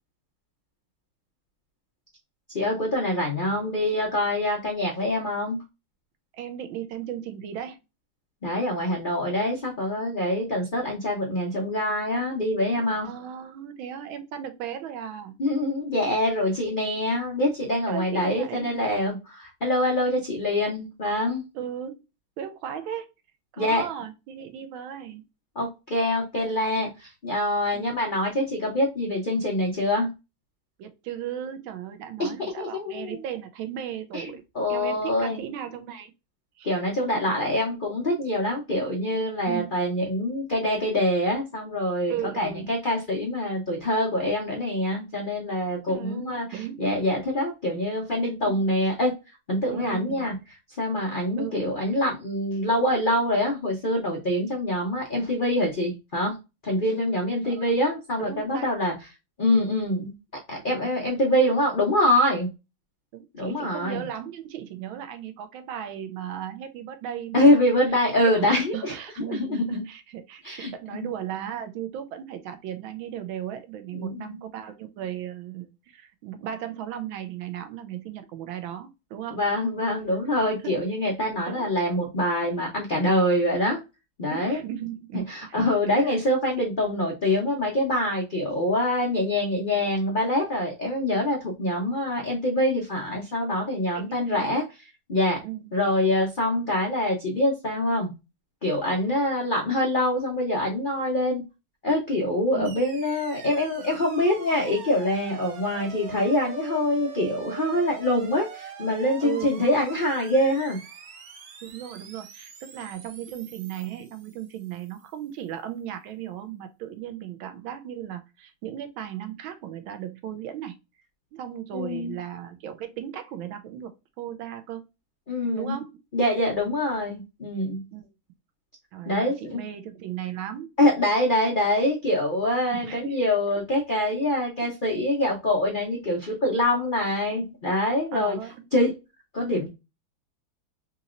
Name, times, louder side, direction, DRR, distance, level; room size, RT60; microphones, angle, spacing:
voice 1, 2.5-5.6 8.4-13.1 15.4-21.4 23.6-23.8 25.6-30.1 32.2-33.2 34.1-34.2 34.5-35.4 36.6-49.1 49.5-50.3 50.8-56.4 56.6-58.9 59.4-60.1 60.5-62.5 63.3-64.0 67.3-69.0 69.3-69.8 70.4-71.1 73.9-74.4 79.3-83.8 84.2-84.6 85.1-94.6 95.1-95.4 95.7-98.1 98.6-101.4 101.8-110.8 121.7-122.2 125.3-125.8 126.1-127.8 129.0-129.6 130.8-138.4 138.7-138.9 139.3-139.7, left 1 dB, 70° left, -2 dB, 0.4 m, -25 dB
voice 2, 6.3-7.8 13.0-15.4 17.9-18.7 21.5-22.0 22.4-23.1 23.5-25.2 27.7-28.0 30.8-34.4 34.7-36.1 36.6-36.7 39.5-39.7 42.1-42.7 45.9-46.8 48.4-48.6 49.7-50.2 51.4-51.6 57.4-57.6 58.2-58.7 60.6-60.7 63.1-67.6 68.2-79.4 80.4-80.7 81.5-81.7 84.3-85.6 86.0-86.2 93.9-94.5 95.4-95.7 102.5-102.8 109.2-109.5 111.6-120.8 121.3-124.9 125.5-125.9 127.9-128.1 128.9-130.7 132.7-133.2 134.6-134.7 138.1-138.7, right 10 dB, 85° right, 8 dB, 1.4 m, -36 dB
sound 1, 102.6-114.9, right 7 dB, 65° right, 1.0 m, -42 dB
4.0 x 2.9 x 2.4 m, 0.26 s
omnidirectional pair, 2.2 m